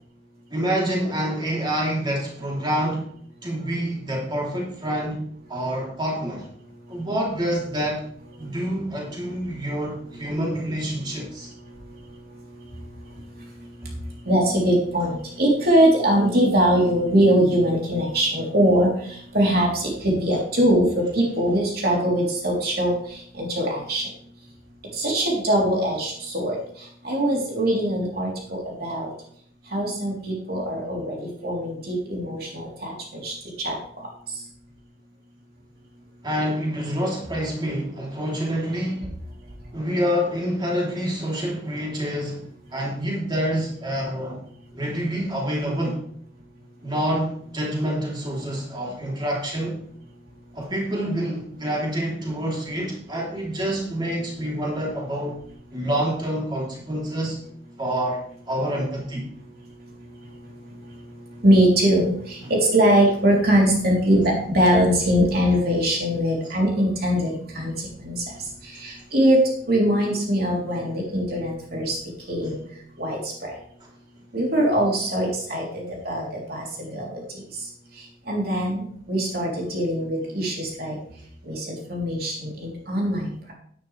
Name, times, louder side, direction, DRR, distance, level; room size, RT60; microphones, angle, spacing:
voice 1, 0.5-3.1 3.4-5.2 5.5-6.5 6.9-8.0 8.4-11.5 36.2-39.1 39.7-42.4 42.7-44.4 44.7-46.0 46.8-49.8 50.5-55.4 55.7-57.4 57.8-59.3, equal, 25° right, -3 dB, 3.3 m, -27 dB
voice 2, 14.2-20.8 21.1-24.1 24.9-26.5 27.0-29.1 29.7-32.9 33.2-33.3 33.6-33.7 61.4-67.7 68.0-68.2 68.6-69.4 69.7-72.0 72.3-72.6 73.0-73.5 74.3-77.1 78.3-81.0 81.5-83.5, right 1 dB, 50° right, -2 dB, 3.5 m, -22 dB
12.5 x 10.0 x 3.4 m, 0.64 s
head